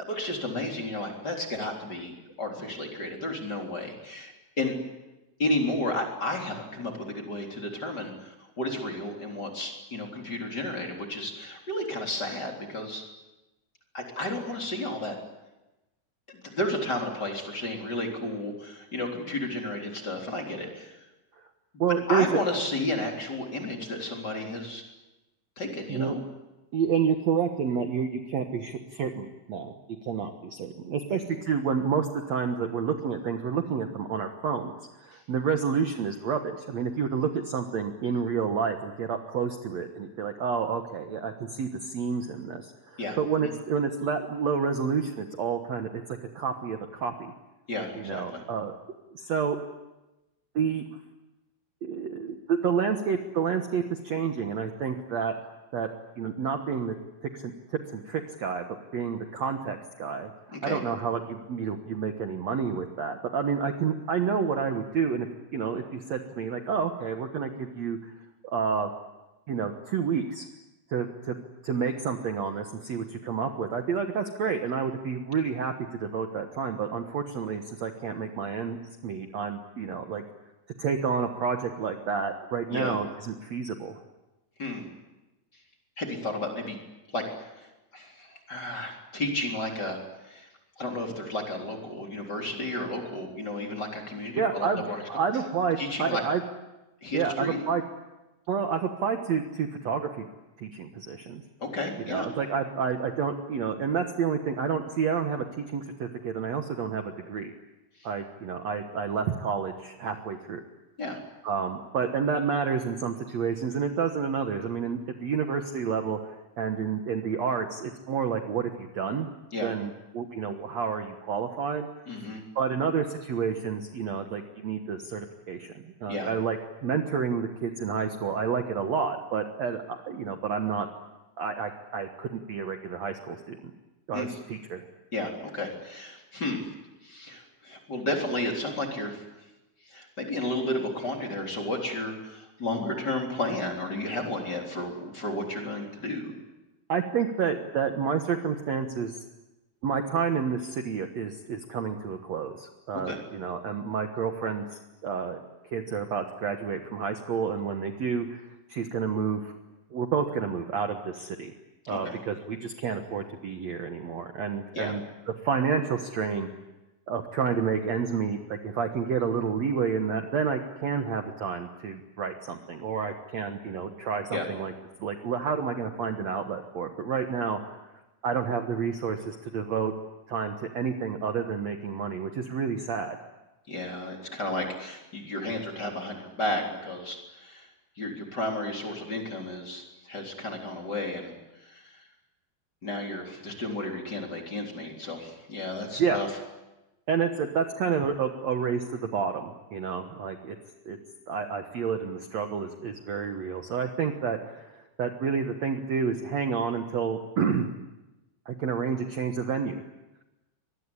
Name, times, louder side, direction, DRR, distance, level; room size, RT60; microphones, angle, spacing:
voice 1, 0.1-4.7 5.4-13.0 13.9-15.2 16.3-21.0 22.1-24.8 25.6-26.2 31.1-31.3 43.0-43.5 47.7-48.4 60.5-60.8 82.7-83.0 84.6-84.9 86.0-86.8 87.1-90.5 90.8-95.0 95.8-96.2 97.0-97.7 101.6-102.3 108.0-108.1 111.0-111.2 119.5-119.7 122.1-122.4 126.1-126.3 134.1-134.4 135.1-136.7 137.0-139.2 139.8-146.3 153.1-153.2 161.9-162.1 164.8-164.9 174.3-174.5 183.7-187.7 188.0-192.0 192.8-196.3, left 1 dB, 25° left, 1 dB, 3.8 m, -32 dB
voice 2, 21.8-22.4 25.9-26.1 26.7-29.7 30.0-34.7 35.0-47.3 48.0-48.8 49.1-49.6 50.5-50.8 51.8-55.3 55.7-55.9 56.2-56.9 57.3-58.6 58.9-65.3 65.5-68.1 68.4-68.9 69.5-70.5 70.9-71.4 71.6-78.8 79.0-80.2 80.8-84.0 94.3-94.8 95.1-96.4 97.1-97.8 98.5-100.2 100.6-101.4 102.0-107.5 108.0-110.6 111.4-116.2 116.6-119.3 119.6-122.2 122.5-126.6 126.8-130.9 131.4-133.7 134.1-134.8 146.9-149.2 149.8-154.6 155.0-155.4 155.7-158.4 158.7-159.5 159.9-161.5 161.9-165.0 165.4-166.5 167.1-174.7 175.0-177.7 178.2-179.9 180.3-183.2 196.0-196.2 197.1-200.5 200.8-201.0 201.3-207.7 208.4-209.8, right 6 dB, 75° right, 5 dB, 1.6 m, -29 dB
25.0 x 21.0 x 9.8 m, 1.0 s
omnidirectional pair, 5.3 m